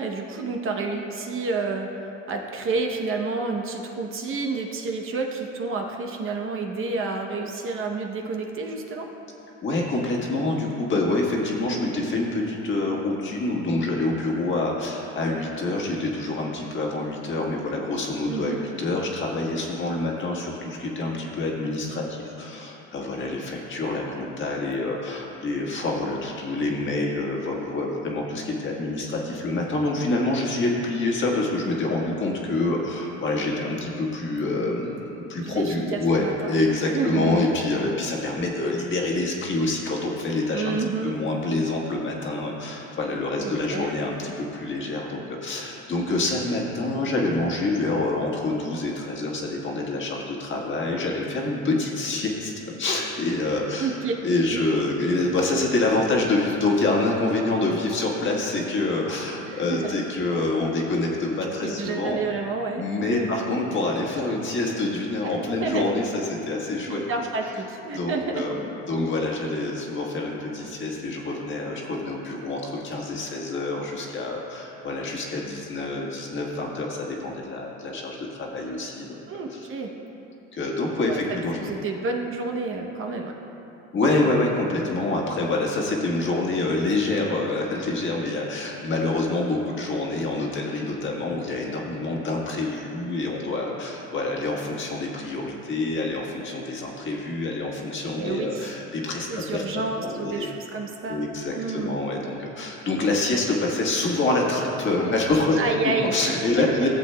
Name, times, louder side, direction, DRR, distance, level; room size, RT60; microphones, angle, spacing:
voice 1, 0.0-9.1 18.2-18.6 35.4-37.4 40.5-41.2 43.7-44.0 53.8-54.1 54.5-54.6 59.4-59.9 61.6-63.3 65.2-65.8 66.9-68.2 79.3-79.9 81.1-83.3 98.2-98.8 99.3-101.3 101.5-102.0 105.6-106.9, right 3 dB, 40° right, 2 dB, 0.8 m, -29 dB
voice 2, 9.6-40.8 41.0-52.5 52.8-54.0 54.2-62.2 62.8-67.0 67.9-68.6 68.9-79.2 79.5-79.7 80.5-81.7 83.9-100.5 101.1-105.6 106.1-106.9, left 2 dB, 35° left, -2 dB, 1.5 m, -26 dB
15.0 x 7.5 x 2.2 m, 2.9 s
cardioid pair, 120°, 33 cm